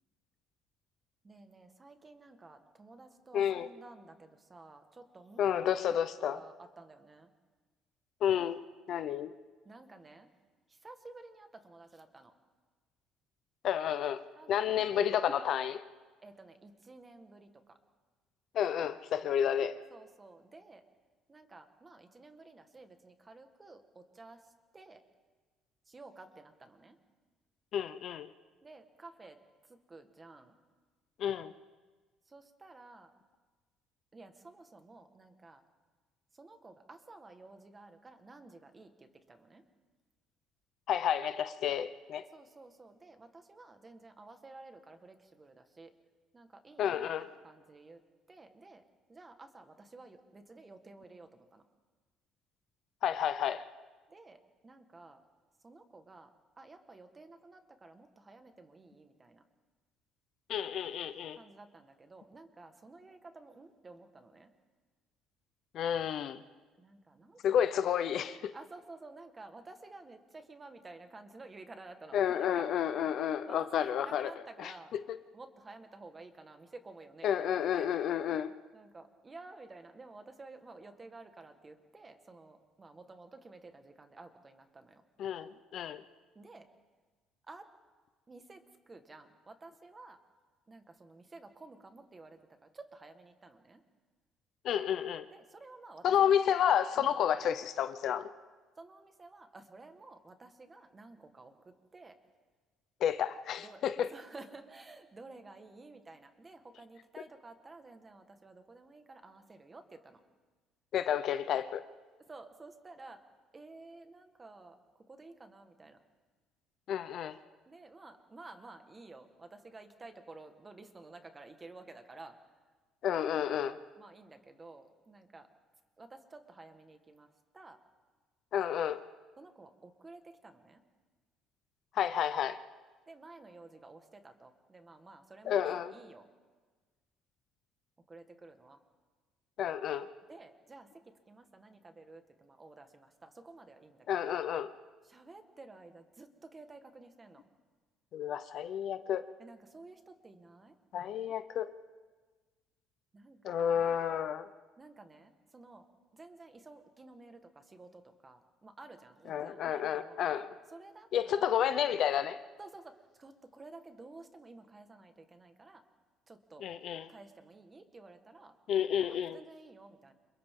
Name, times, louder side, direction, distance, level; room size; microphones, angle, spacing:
voice 1, 1.2-6.0 6.3-7.3 9.6-10.3 10.8-12.3 14.4-14.9 16.2-17.5 19.9-20.8 21.3-24.4 24.7-25.0 25.9-26.9 28.6-29.4 29.7-30.5 32.3-33.1 34.1-35.6 36.4-39.6 42.3-45.9 46.3-47.1 47.4-48.0 48.3-48.8 49.1-51.6 54.1-55.2 55.6-56.3 56.6-59.4 61.4-64.5 66.8-67.5 68.5-72.7 73.5-74.9 75.3-77.9 78.7-85.0 86.3-86.7 87.5-87.7 88.3-90.2 90.7-92.4 92.7-93.8 95.3-96.3 97.0-97.1 98.8-101.5 101.9-102.1 103.6-103.8 104.1-110.2 112.3-113.2 113.5-114.8 115.1-116.0 117.4-122.4 124.0-125.5 126.0-127.3 127.5-127.8 128.6-128.7 129.4-130.8 133.1-136.2 138.1-138.8 140.3-140.9 141.3-144.0 144.2-144.4 145.1-147.4 149.4-150.7 153.1-153.8 154.8-155.8 156.1-160.5 160.7-161.6 162.6-162.9 163.2-165.8 166.3-166.7 167.1-168.5 169.3-170.1, right 3 dB, 15° right, 1.5 m, -53 dB
voice 2, 3.3-3.7 5.4-6.4 8.2-9.3 13.6-14.2 14.5-15.8 18.5-19.8 27.7-28.3 31.2-31.5 40.9-42.2 46.8-47.3 53.0-53.6 60.5-61.4 65.7-66.4 67.4-68.5 72.1-74.3 74.6-75.2 77.2-78.5 85.2-86.0 94.6-95.3 96.0-98.3 103.0-104.1 110.9-111.9 116.9-117.4 123.0-123.8 128.5-129.0 132.0-132.6 135.4-135.9 139.6-140.1 144.1-144.7 148.1-149.2 150.9-151.7 153.4-154.5 159.3-160.5 161.1-162.4 166.6-167.1 168.7-169.4, left 9 dB, 50° left, 0.7 m, -31 dB
29.5 x 27.5 x 3.7 m
cardioid pair, 160°, 0 cm